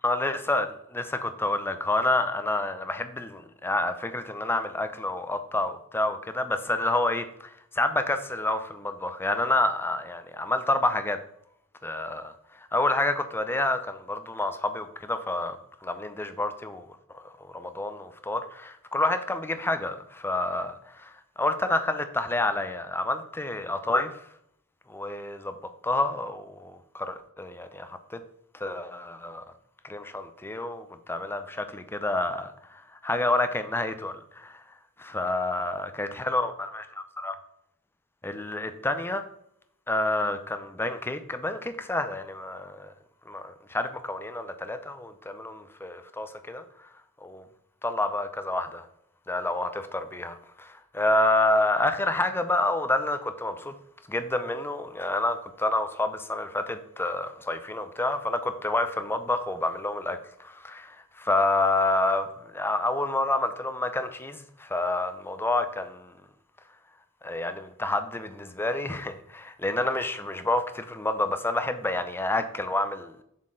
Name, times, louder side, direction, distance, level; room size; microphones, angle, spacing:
voice 1, 0.0-7.5 7.7-11.2 11.8-12.3 12.7-15.6 15.8-16.9 17.1-24.1 24.9-25.5 25.8-28.2 28.5-29.4 29.8-34.6 35.0-37.4 38.2-39.2 39.9-42.9 43.3-46.6 47.2-47.4 47.8-48.8 49.3-53.7 54.1-66.1 67.2-73.1, left 2 dB, 10° left, 0.5 m, -28 dB
7.3 x 4.2 x 3.8 m
head